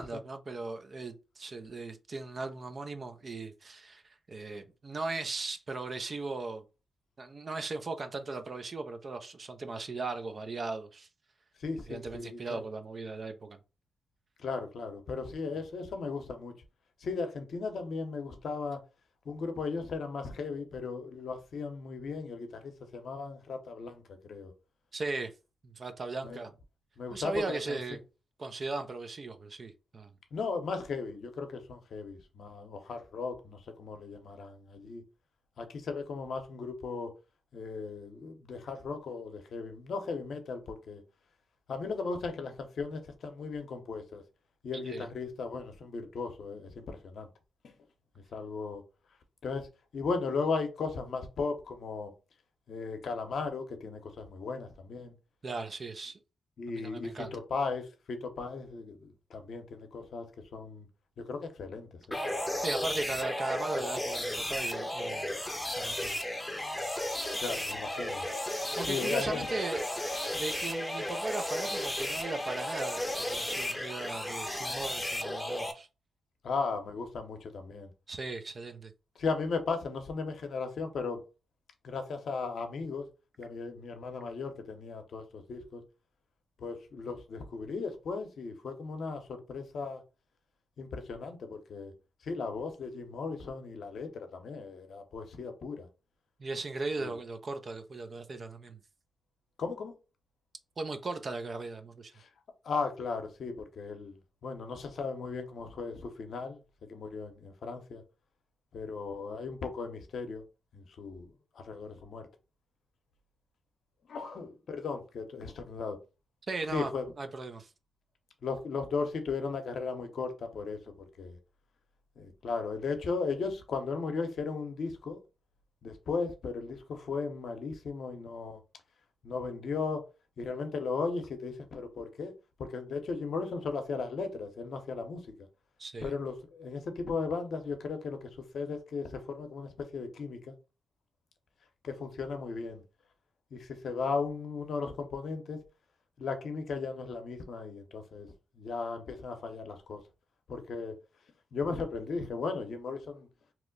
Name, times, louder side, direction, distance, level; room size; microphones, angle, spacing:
voice 1, 0.0-4.0 4.3-6.6 7.2-11.1 11.9-13.6 24.9-25.3 25.6-26.5 27.1-28.0 28.4-30.1 44.8-45.1 55.4-56.2 56.7-57.3 62.6-65.3 65.8-66.6 68.8-69.9 70.3-75.9 78.1-78.9 96.4-98.8 100.8-102.1 116.5-116.9 117.2-117.7 135.8-136.1, right 3 dB, 50° right, 0.5 m, -37 dB
voice 2, 11.6-12.6 14.4-16.5 17.0-18.8 19.3-24.5 26.2-26.4 27.0-27.8 30.3-35.0 35.6-37.1 37.5-41.0 41.7-44.2 44.6-47.3 47.6-47.7 48.3-48.8 49.4-49.7 49.9-52.1 52.7-55.1 56.6-60.3 60.5-60.9 61.2-62.2 67.4-68.3 68.9-69.4 76.4-77.9 79.2-81.2 81.8-83.1 83.4-85.8 86.6-90.0 90.8-91.9 92.2-95.9 97.0-97.1 99.6-99.9 102.2-102.3 102.6-106.6 106.9-108.0 108.7-110.4 110.7-111.3 111.6-112.3 114.1-116.0 116.7-117.1 118.4-120.8 121.2-121.4 122.2-125.2 125.8-128.6 129.2-130.0 130.4-132.3 132.6-135.2 136.0-140.5 141.8-142.8 143.5-145.6 146.2-150.0 150.5-151.0 151.5-153.3, left 4 dB, 70° left, 0.7 m, -36 dB
sound 1, 62.1-75.7, left 1 dB, 10° left, 0.7 m, -34 dB
2.9 x 2.1 x 3.8 m
cardioid pair, 60°, 0 cm